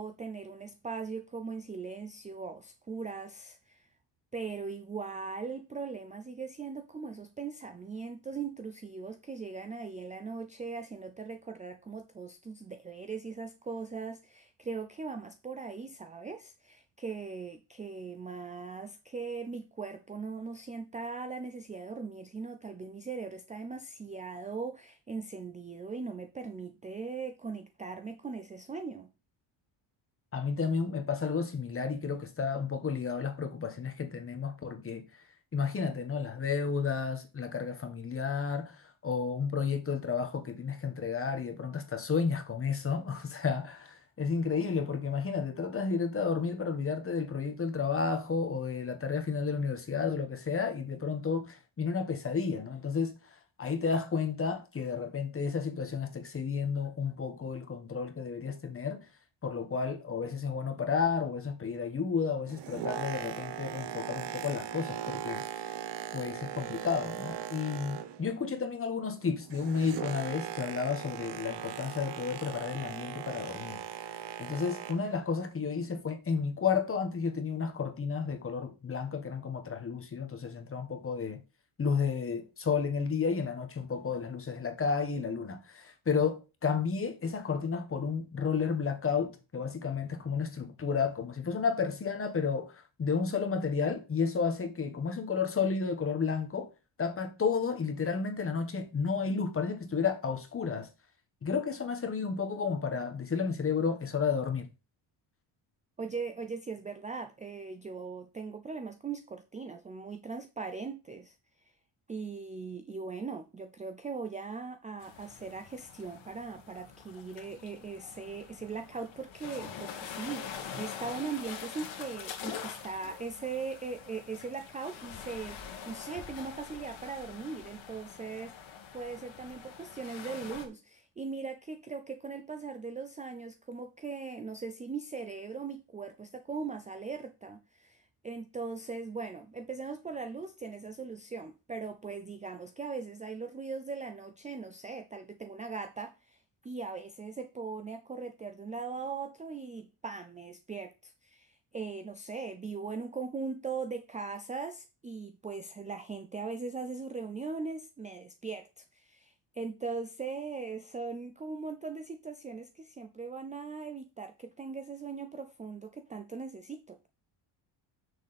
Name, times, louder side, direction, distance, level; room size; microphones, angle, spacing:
voice 1, 0.0-3.9 4.3-29.1 106.0-111.4 112.1-167.0, right 4 dB, 15° right, 0.4 m, -40 dB
voice 2, 30.3-35.1 35.5-53.2 53.6-59.0 59.4-65.7 66.1-74.1 74.4-81.4 81.8-96.7 97.0-100.9 101.4-104.7, left 5 dB, 25° left, 1.2 m, -32 dB
Boat Water vehicle, 62.3-68.4 68.7-75.2 75.8-75.9, right 11 dB, 55° right, 0.8 m, -39 dB
sound 1, 115.0-130.7, left 7 dB, 65° left, 1.7 m, -45 dB
7.2 x 6.4 x 4.1 m
cardioid pair, 155°, 50 cm